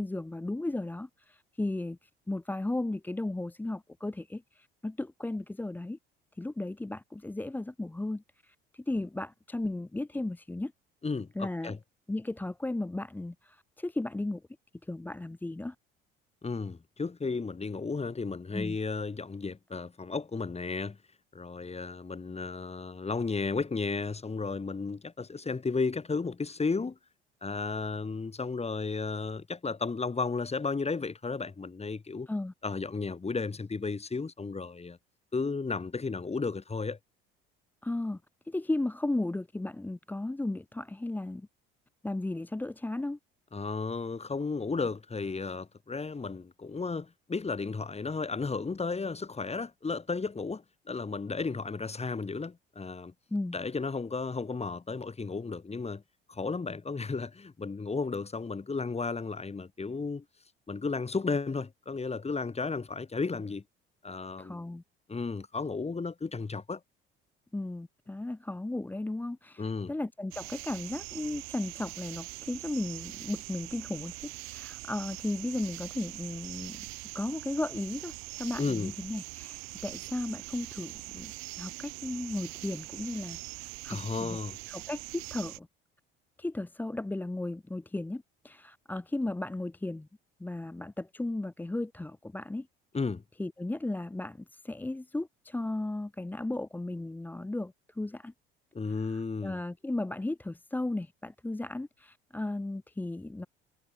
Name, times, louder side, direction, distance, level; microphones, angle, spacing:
voice 1, 0.0-6.0 6.3-10.7 11.4-11.8 12.1-14.4 14.8-15.7 18.5-18.8 32.3-32.5 37.8-38.2 38.4-41.5 42.0-43.2 53.3-53.6 64.4-64.8 67.5-76.9 77.1-81.3 81.6-84.4 84.7-85.7 86.4-90.1 90.4-92.7 93.4-98.3 98.9-103.5, left 2 dB, 5° left, 0.6 m, -35 dB
voice 2, 11.0-11.8 16.4-21.0 21.3-27.0 27.4-32.3 32.6-35.0 35.3-37.0 43.5-53.1 53.5-56.0 56.3-60.2 60.7-63.6 64.0-64.6 65.1-66.8 69.6-69.9 78.6-78.9 83.9-84.6 92.9-93.2 98.7-99.6, left 4 dB, 20° left, 3.2 m, -33 dB
sound 1, 70.3-85.6, right 28 dB, 65° right, 4.0 m, -43 dB
hypercardioid pair, 65°, 29 cm